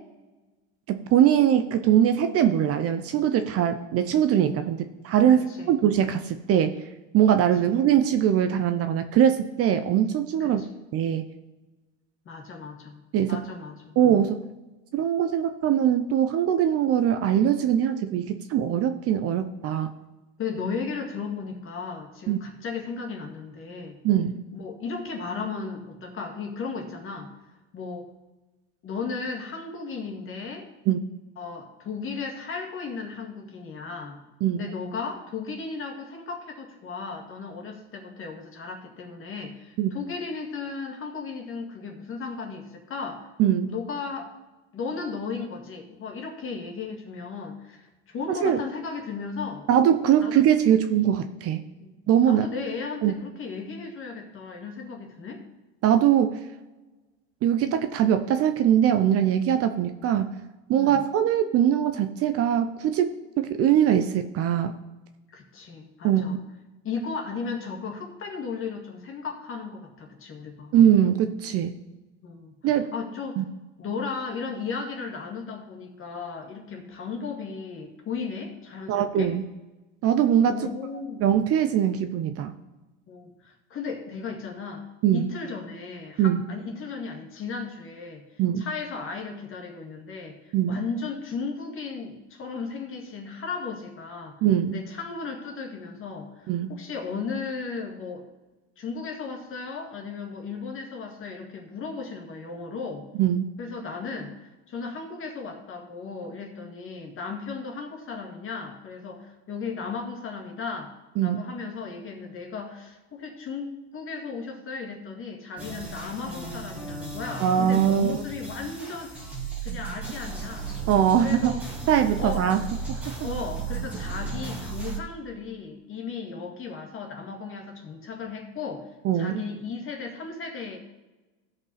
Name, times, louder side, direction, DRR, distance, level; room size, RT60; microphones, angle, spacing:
voice 1, 0.9-6.8 7.1-10.6 10.9-11.3 13.1-13.4 14.0-14.4 14.9-19.9 22.3-22.4 24.0-24.4 30.9-31.0 34.4-34.6 39.8-39.9 43.4-43.7 48.3-48.6 49.7-51.6 52.1-52.5 53.0-53.1 55.8-56.4 57.4-60.3 60.7-63.1 63.4-64.7 66.0-66.3 70.7-71.7 72.6-72.9 73.4-73.5 78.9-79.5 80.0-80.7 81.2-82.5 85.0-85.3 86.2-86.4 88.4-88.7 90.5-90.8 94.4-94.8 96.5-96.7 103.2-103.5 111.2-111.4 117.4-118.2 120.9-121.5 121.9-122.6 123.1-123.2 129.0-129.4, right 10 dB, 40° right, 9 dB, 0.6 m, -22 dB
voice 2, 5.3-5.8 10.4-10.7 12.3-13.0 13.3-14.0 20.4-24.0 24.5-27.3 27.7-28.1 28.8-30.7 31.4-34.2 34.5-43.3 43.7-44.3 44.7-49.7 50.2-50.5 51.8-51.9 52.3-55.4 60.7-61.0 65.3-66.4 66.8-70.7 72.2-72.5 72.9-73.4 73.8-79.4 80.5-81.3 83.1-88.2 88.6-94.4 94.7-98.3 98.8-103.1 103.6-110.9 111.2-119.2 119.6-120.7 121.2-121.6 122.2-122.5 123.2-128.9 129.1-130.8, left 4 dB, 35° left, 2 dB, 1.9 m, -35 dB
sound 1, 115.6-125.0, right 5 dB, 5° right, 2.0 m, -35 dB
15.5 x 5.4 x 4.2 m, 1.1 s
supercardioid pair, 135°, 37 cm